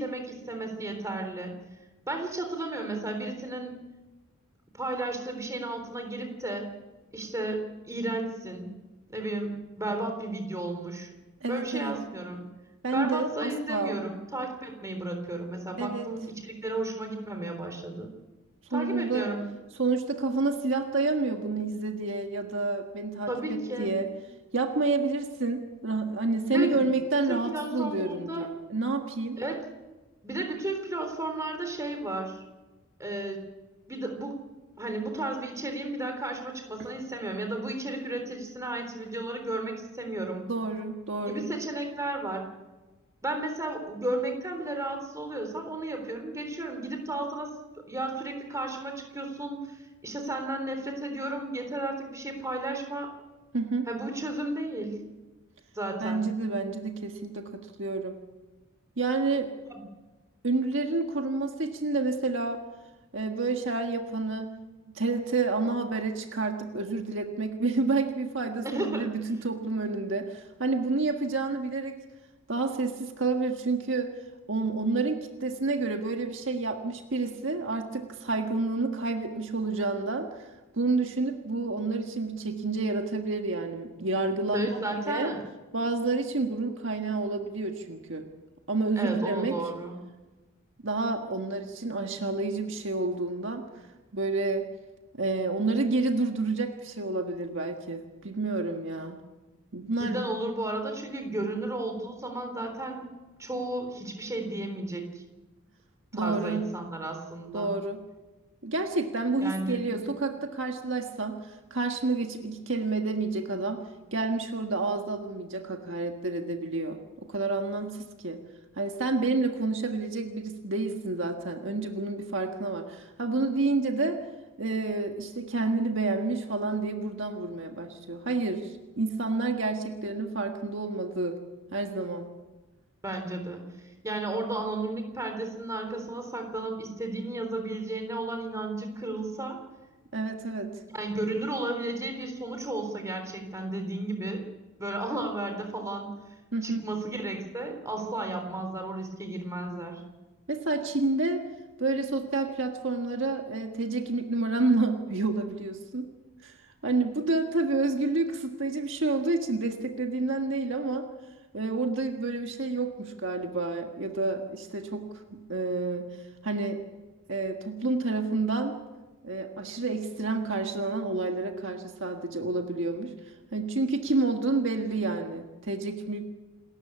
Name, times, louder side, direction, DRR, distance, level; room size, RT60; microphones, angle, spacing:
voice 1, 0.0-1.5 2.1-3.8 4.7-6.7 7.1-8.7 9.1-11.1 11.5-12.4 12.9-18.1 18.7-19.4 23.3-23.9 26.5-26.9 27.3-28.5 29.4-29.6 30.2-32.4 33.0-33.4 33.9-34.4 34.8-40.5 41.3-42.4 43.2-47.5 47.9-53.1 53.9-55.0 55.7-56.3 59.7-59.8 68.6-69.1 84.5-85.5 89.0-90.0 100.0-103.1 103.4-105.2 106.1-107.7 109.4-109.9 133.0-139.6 140.9-144.5 144.8-146.1 146.6-150.0, right 2 dB, 15° right, 4 dB, 3.6 m, -33 dB
voice 2, 11.4-12.0 12.8-14.0 15.8-16.1 18.7-19.3 19.8-24.1 24.5-29.4 40.5-41.5 53.5-53.9 56.0-58.2 59.0-59.5 60.4-62.6 63.1-64.5 64.9-72.0 72.5-74.1 74.5-80.5 80.7-84.7 85.0-85.3 85.7-88.3 88.7-89.5 90.8-93.6 94.1-94.7 95.2-99.2 99.7-100.2 106.1-106.7 107.5-108.0 108.6-113.8 114.1-117.0 117.3-118.4 118.8-124.2 124.6-131.4 131.7-132.3 140.1-140.7 146.5-146.8 150.5-151.4 151.8-156.1 156.4-156.5 156.8-161.1 161.5-166.0 166.4-166.8 167.3-168.8 169.2-173.1 173.5-176.2, right 3 dB, 60° right, 4 dB, 1.6 m, -29 dB
28.0 x 14.0 x 8.5 m, 1.2 s
head